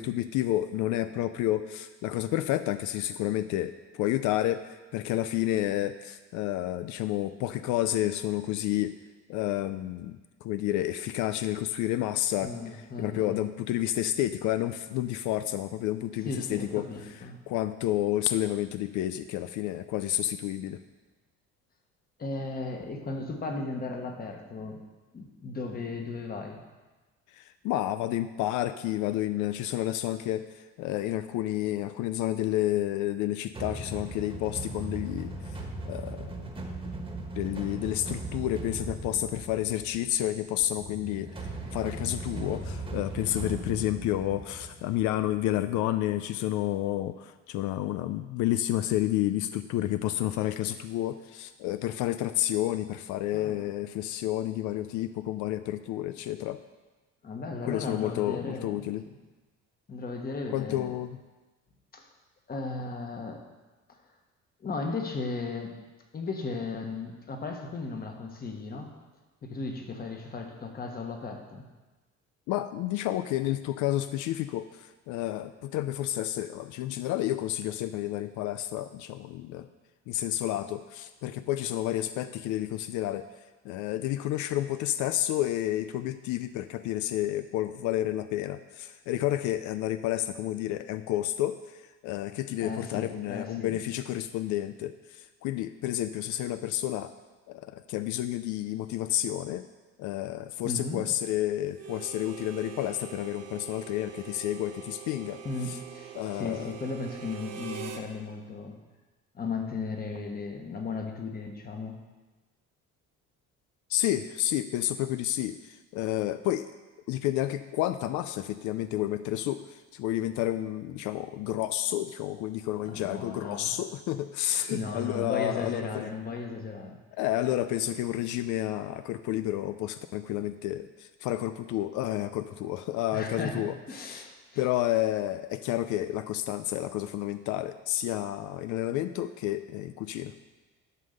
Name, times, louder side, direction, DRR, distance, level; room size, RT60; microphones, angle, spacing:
voice 1, 0.0-8.9 9.3-12.5 13.0-16.8 17.5-20.8 27.3-30.5 30.8-35.3 35.9-36.5 37.3-56.6 57.6-59.0 60.5-61.2 72.5-79.7 80.1-83.3 83.6-97.1 97.5-99.6 100.0-105.4 105.7-105.8 106.2-106.7 113.9-116.7 117.1-126.1 127.2-133.7 134.1-134.2 134.6-140.3, left 13 dB, 90° left, 11 dB, 0.5 m, -30 dB
voice 2, 12.4-13.4 16.2-17.4 22.2-24.8 25.1-26.6 53.3-53.6 57.2-59.1 59.9-61.0 61.9-62.0 62.5-63.4 63.9-64.0 64.6-65.8 66.1-68.9 69.4-71.6 92.6-93.8 100.6-101.0 105.4-108.8 109.3-112.0 122.8-123.8 124.5-127.0 133.1-134.3, left 4 dB, 30° left, 3 dB, 1.4 m, -36 dB
sound 1, 33.5-45.4, right 2 dB, 20° right, 1.4 m, -38 dB
Harmonica, 101.7-108.1, right 9 dB, 65° right, 1.1 m, -43 dB
11.5 x 5.4 x 6.7 m, 1.2 s
cardioid pair, 135°, 29 cm